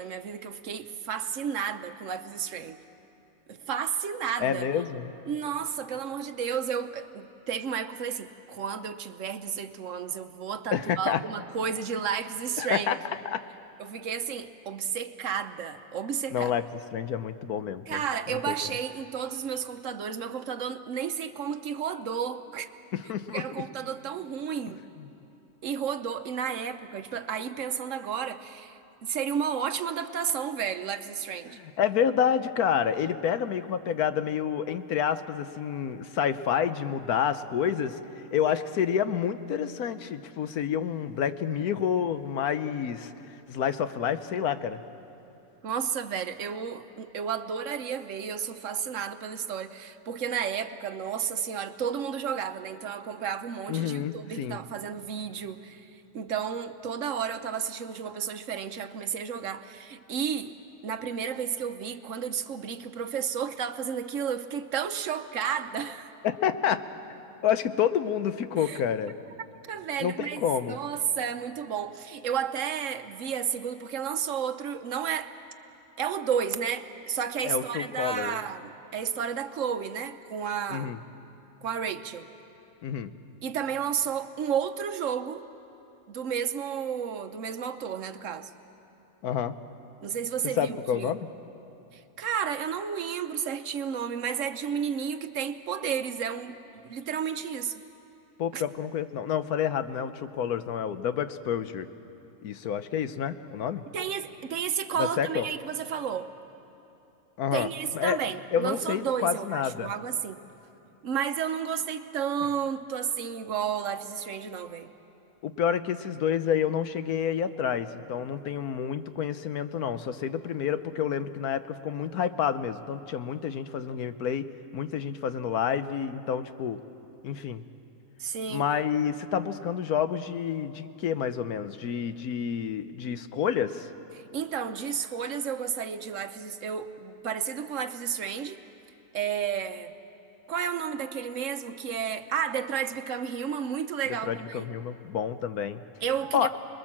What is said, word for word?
na minha vida que eu fiquei fascinada com Life is Strange. Fascinada. É mesmo? Nossa, pelo amor de Deus, eu teve uma época que eu falei assim, quando eu tiver dezoito anos, eu vou tatuar alguma coisa de Life is Strange. Eu fiquei assim, obcecada, obcecada. Não, Life is Strange é muito bom mesmo. Cara, eu baixei em todos os meus computadores, meu computador nem sei como que rodou. Era um computador tão ruim. E rodou, e na época, tipo, aí pensando agora, seria uma ótima adaptação, velho, Life is Strange. É verdade, cara. Ele pega meio que uma pegada meio, entre aspas, assim, sci-fi, de mudar as coisas. Eu acho que seria muito interessante. Tipo, seria um Black Mirror mais Slice of Life, sei lá, cara. Nossa, velho, eu, eu adoraria ver, eu sou fascinada pela história. Porque na época, nossa senhora, todo mundo jogava, né? Então eu acompanhava um monte de Uhum, youtuber que tava sim. fazendo vídeo. Então, toda hora eu tava assistindo de uma pessoa diferente, aí eu comecei a jogar. E, na primeira vez que eu vi, quando eu descobri que o professor que tava fazendo aquilo, eu fiquei tão chocada. Eu acho que todo mundo ficou, cara. Caraca, velho, Não tem mas como. nossa, é muito bom. Eu até vi a segunda, porque lançou outro, não é, é o dois, né? Só que é a É o história True Colors. da, é a história da Chloe, né? Com a, Uhum, com a Rachel. uhum. E também lançou um outro jogo do mesmo, do mesmo autor, né, do caso. Aham. Não sei se Você você sabe viu qual que é o que... nome? Cara, eu não lembro certinho o nome, mas é de um menininho que tem poderes, é um, literalmente isso. Pô, pior que eu não conheço, não. Não, eu falei errado, não é o True Colors, não, é o Double Exposure. Isso, eu acho que é isso, né? O nome? Tem esse, tem esse Da Color também aí Sequel? que você falou. Aham. Tem esse É, também. eu não Lançou sei dois, quase eu acho, nada. algo assim. Mas eu não gostei tanto assim, igual Life is Strange, não, velho. O pior é que esses dois aí eu não cheguei aí atrás, então eu não tenho muito conhecimento não. Só sei da primeira porque eu lembro que na época ficou muito hypado mesmo. Então tinha muita gente fazendo gameplay, muita gente fazendo live, então tipo, enfim. Sim. Mas você tá buscando jogos de, de quê, mais ou menos? De, de, de escolhas? Então, de escolhas eu gostaria de Life is... Eu, parecido com Life is Strange. É... Qual é o nome daquele mesmo? Que é... Ah, Detroit Become Human, muito legal Detroit também. Become Human, bom também. Eu queria... Ó,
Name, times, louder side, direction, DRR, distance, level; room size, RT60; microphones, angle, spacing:
voice 1, 0.0-2.8 3.5-4.7 5.3-12.9 13.8-16.5 17.9-22.7 23.3-24.8 25.6-31.6 45.6-60.6 60.8-66.1 68.6-68.8 69.7-70.4 70.7-75.3 76.0-80.9 81.6-82.3 83.4-85.5 86.1-88.5 90.0-91.1 91.9-97.8 98.5-98.6 103.9-106.3 107.5-110.4 111.0-114.9 128.2-128.7 134.1-138.6 139.1-139.9 140.5-144.7 146.0-146.5, right 7 dB, 65° right, 10 dB, 1.1 m, -32 dB
voice 2, 4.4-5.1 10.7-11.2 12.6-13.0 13.2-13.4 16.3-16.6 16.9-18.0 18.3-18.5 22.9-23.6 25.0-25.1 31.6-38.0 38.3-43.1 43.5-44.8 53.7-54.6 66.2-66.8 67.4-69.1 70.0-70.8 77.4-78.4 80.7-81.0 82.8-83.1 89.2-89.5 90.6-91.3 98.4-101.9 102.4-103.8 105.0-105.4 107.4-107.7 107.9-108.2 108.5-109.9 115.4-124.5 124.7-126.8 127.2-127.6 128.5-133.9 144.2-145.8 146.3-146.5, left 8 dB, 85° left, 11 dB, 1.3 m, -29 dB
26.5 x 21.5 x 7.3 m, 2.9 s
omnidirectional pair, 1.6 m